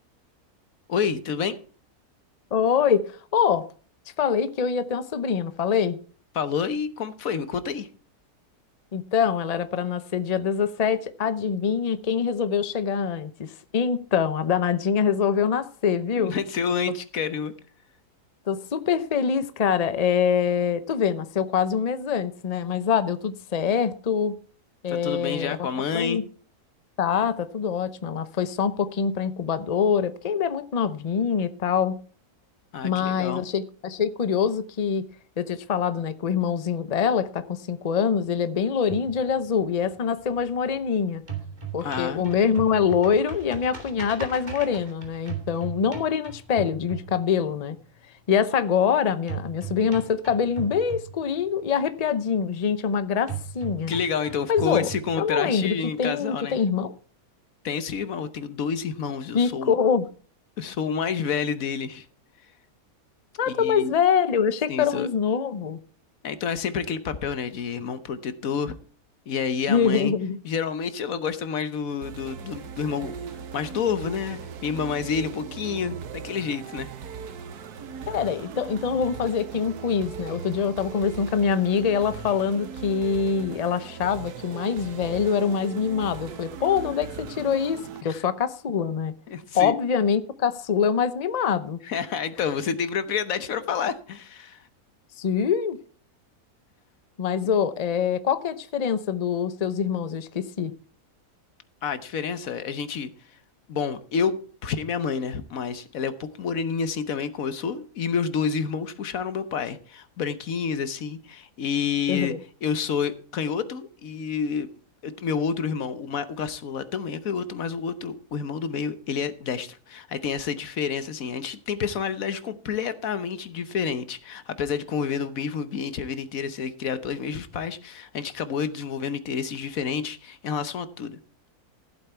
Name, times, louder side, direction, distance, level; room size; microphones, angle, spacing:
voice 1, 0.9-1.5 6.3-7.9 16.2-17.5 24.9-26.2 32.7-33.4 41.8-42.2 53.9-56.6 57.6-59.7 60.6-62.0 63.5-63.9 64.7-65.1 66.2-68.8 69.3-70.1 70.4-73.2 73.5-76.9 88.0-88.2 89.3-89.8 91.8-94.6 101.8-103.1 103.7-112.4 112.6-114.7 115.0-131.2, left 6 dB, 65° left, 1.4 m, -29 dB
voice 2, 2.5-3.6 4.2-6.0 8.9-16.3 18.5-24.4 24.8-25.7 25.9-26.2 27.0-32.0 32.8-35.0 35.4-41.2 41.7-47.8 48.3-53.9 54.5-54.9 55.2-56.9 59.3-60.1 63.4-65.8 69.7-70.4 78.1-89.1 89.5-91.8 95.2-95.8 97.2-100.7 112.1-112.4, left 7 dB, 40° left, 0.6 m, -24 dB
Pianostring steps, 38.9-40.9 41.2-47.6 49.3-51.6 53.3-55.6, right 6 dB, 30° right, 2.8 m, -37 dB
sound 1, 72.0-88.0, right 6 dB, 85° right, 1.5 m, -39 dB
15.0 x 7.9 x 4.5 m
omnidirectional pair, 1.6 m